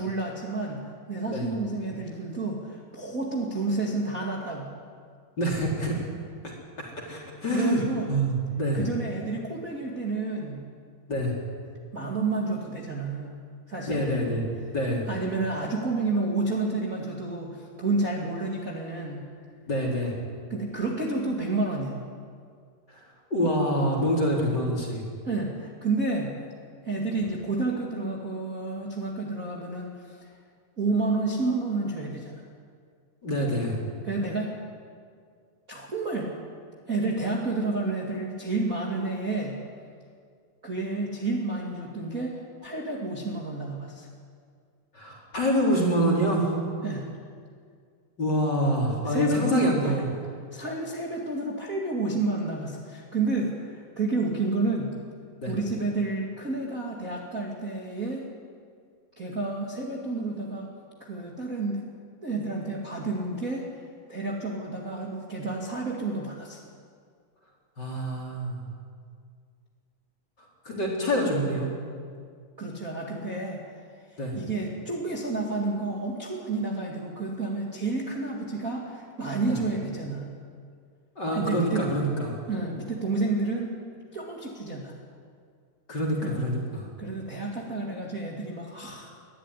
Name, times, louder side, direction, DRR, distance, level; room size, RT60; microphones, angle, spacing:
voice 1, 0.0-4.7 7.5-8.1 8.7-10.6 11.9-13.3 13.7-14.2 15.1-19.3 20.5-22.0 25.3-26.3 26.8-30.2 30.8-32.3 34.0-34.5 35.7-36.3 36.9-39.6 40.6-44.1 46.8-47.1 49.0-49.9 50.5-54.9 55.5-58.2 59.2-60.7 61.0-61.8 62.2-63.6 64.1-66.7 72.6-73.8 74.4-80.3 81.3-81.9 82.5-83.7 84.1-84.9 86.2-86.4 87.0-89.1, right 3 dB, 30° right, -3 dB, 2.1 m, -30 dB
voice 2, 5.4-6.0 6.8-7.8 8.1-8.8 11.1-11.3 13.9-14.4 14.7-15.0 19.7-20.1 22.9-23.0 23.3-25.0 33.2-33.8 44.9-46.6 48.2-50.1 55.4-55.6 67.8-68.6 70.6-71.7 74.2-74.4 79.5-79.6 81.2-82.4 85.9-86.9, equal, 30° left, -2 dB, 3.9 m, -26 dB
22.0 x 13.0 x 9.8 m, 2.1 s
omnidirectional pair, 4.0 m